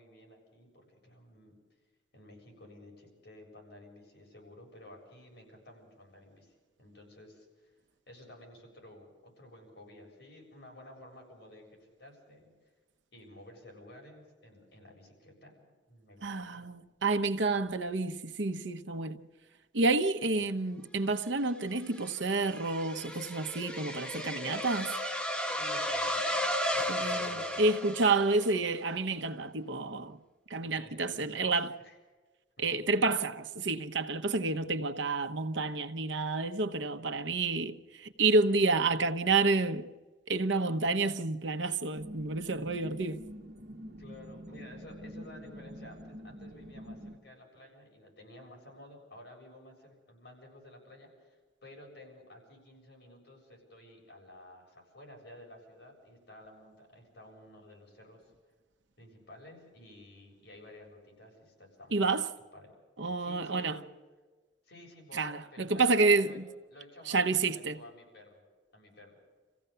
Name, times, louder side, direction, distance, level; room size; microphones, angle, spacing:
voice 1, 0.0-1.6 2.1-7.7 8.1-12.4 13.1-15.6 15.9-16.6 25.5-26.3 26.7-27.6 30.6-32.0 32.6-32.8 34.5-34.6 44.0-51.4 51.6-58.3 59.0-62.2 62.5-62.7 63.0-63.8 64.6-66.4 66.7-68.4 68.7-69.2, left 1 dB, 65° left, 7.2 m, -53 dB
voice 2, 16.2-19.3 19.7-24.9 26.9-30.2 30.5-31.7 32.6-39.9 40.3-43.2 61.9-62.3 63.0-63.8 65.1-66.4 67.1-67.8, right 3 dB, 80° right, 1.0 m, -29 dB
sound 1, 21.5-28.6, left 1 dB, 5° left, 1.3 m, -34 dB
sound 2, 41.9-47.2, equal, 60° right, 1.4 m, -47 dB
27.5 x 16.0 x 6.9 m
head